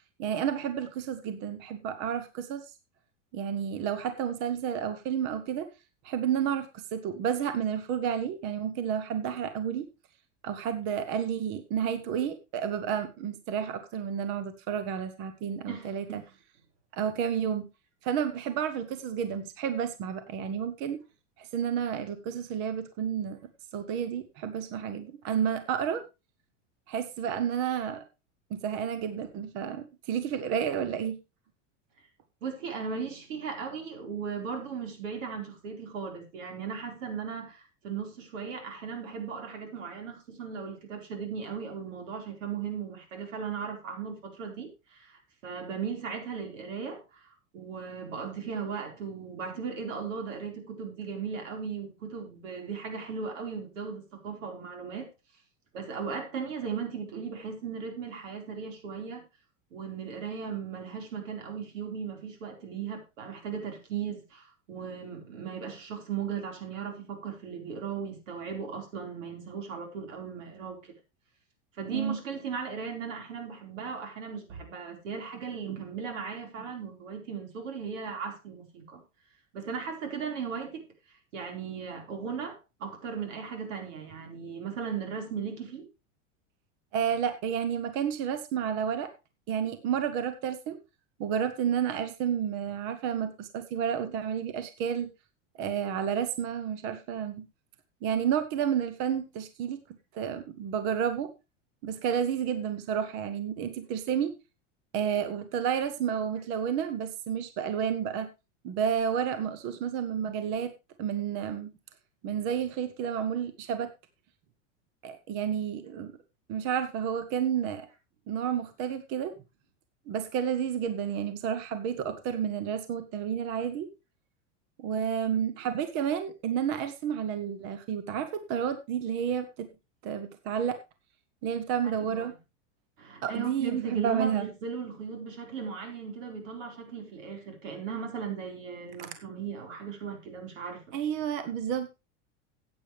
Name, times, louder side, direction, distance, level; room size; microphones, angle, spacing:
voice 1, 0.2-2.7 3.3-5.7 6.0-9.9 10.4-16.2 16.9-17.7 18.0-21.0 21.4-23.4 23.7-26.0 26.9-28.0 28.5-31.2 71.9-72.2 86.9-89.1 89.5-90.8 91.2-95.1 95.6-97.4 98.0-99.8 100.1-101.3 101.8-104.3 104.9-108.3 108.6-110.7 111.0-111.7 112.2-113.9 115.0-116.1 116.5-117.9 118.3-119.3 120.1-123.9 124.8-129.7 130.0-130.8 131.4-132.3 133.2-134.5 140.9-141.9, right 8 dB, 30° right, 0.8 m, -31 dB
voice 2, 15.7-16.2 32.4-55.1 55.7-59.2 59.7-70.9 71.8-79.0 79.5-85.9 131.8-132.3 133.0-140.8, right 6 dB, 85° right, 4.4 m, -37 dB
14.5 x 8.7 x 3.2 m
supercardioid pair, 180°, 37 cm